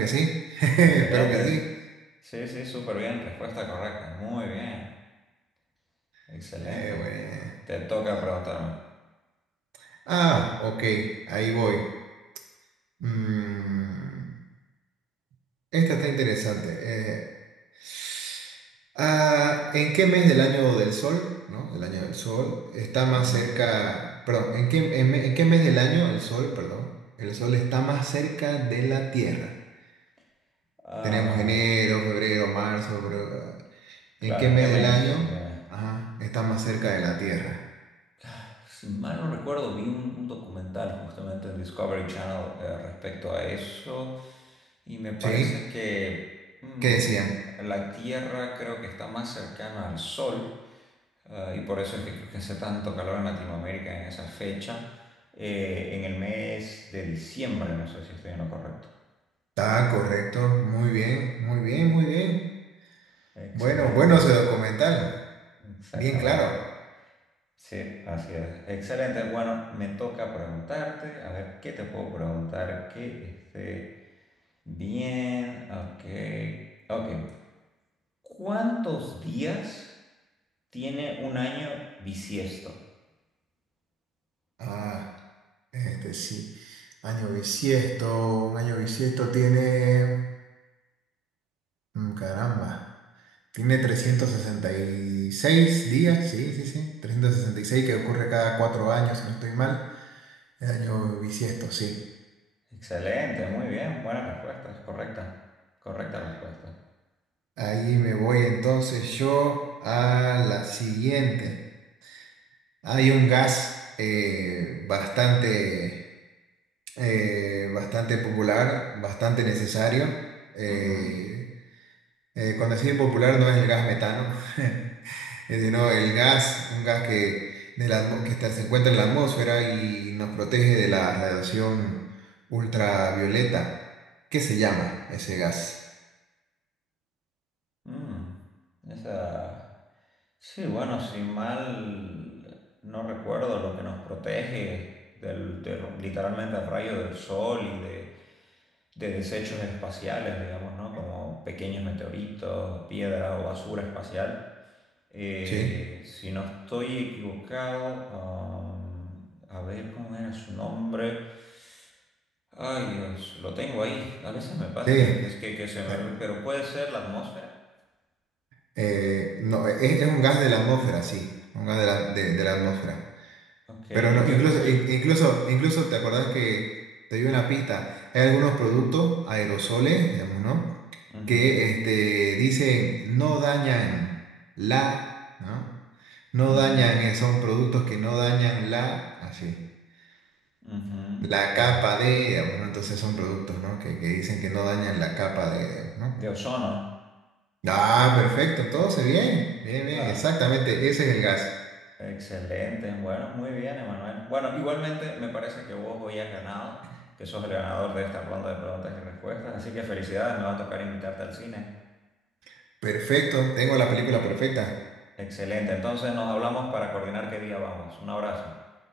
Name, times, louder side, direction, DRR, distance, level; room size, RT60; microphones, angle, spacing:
voice 1, 0.0-1.6 6.6-7.6 10.1-11.9 13.0-14.4 15.7-17.3 17.8-18.6 19.0-26.9 27.2-29.5 31.0-33.6 33.9-35.3 35.7-37.6 45.2-45.6 46.8-47.4 59.6-62.5 63.5-65.2 65.9-66.6 84.6-85.1 85.7-90.3 91.9-92.8 93.5-100.1 100.6-102.0 107.6-111.6 112.0-112.3 112.8-113.7 114.0-116.0 117.0-120.2 120.5-121.4 122.4-132.0 132.5-133.7 134.3-135.8 151.0-151.1 155.5-155.8 164.9-165.2 165.9-166.0 168.8-171.3 171.5-173.3 173.9-176.7 177.1-180.7 181.3-184.2 184.6-185.1 185.4-185.7 186.0-189.6 191.3-196.2 197.6-201.5 212.8-214.8, right 6 dB, 70° right, 4 dB, 0.4 m, -24 dB
voice 2, 0.8-1.6 2.2-4.9 6.3-7.1 7.7-8.8 23.1-23.5 30.8-31.6 34.2-35.6 38.2-44.6 44.9-46.2 46.6-47.1 47.6-50.5 51.2-55.0 55.3-58.8 63.4-64.2 65.6-66.4 67.6-73.9 74.7-76.6 76.9-77.3 78.2-79.9 80.7-82.8 102.7-105.3 105.8-106.7 120.7-121.2 137.8-138.4 138.8-139.7 140.4-142.6 142.8-144.9 145.2-148.1 149.0-154.4 155.1-159.2 159.5-161.9 162.5-167.5 173.7-174.8 181.1-181.5 186.5-186.9 190.6-191.8 196.2-196.9 199.9-200.2 202.0-206.8 207.2-211.8 215.2-218.5, left 1 dB, 5° left, -1 dB, 0.9 m, -33 dB
4.7 x 2.1 x 3.9 m, 1.2 s
figure-of-eight pair, 45°, 0 cm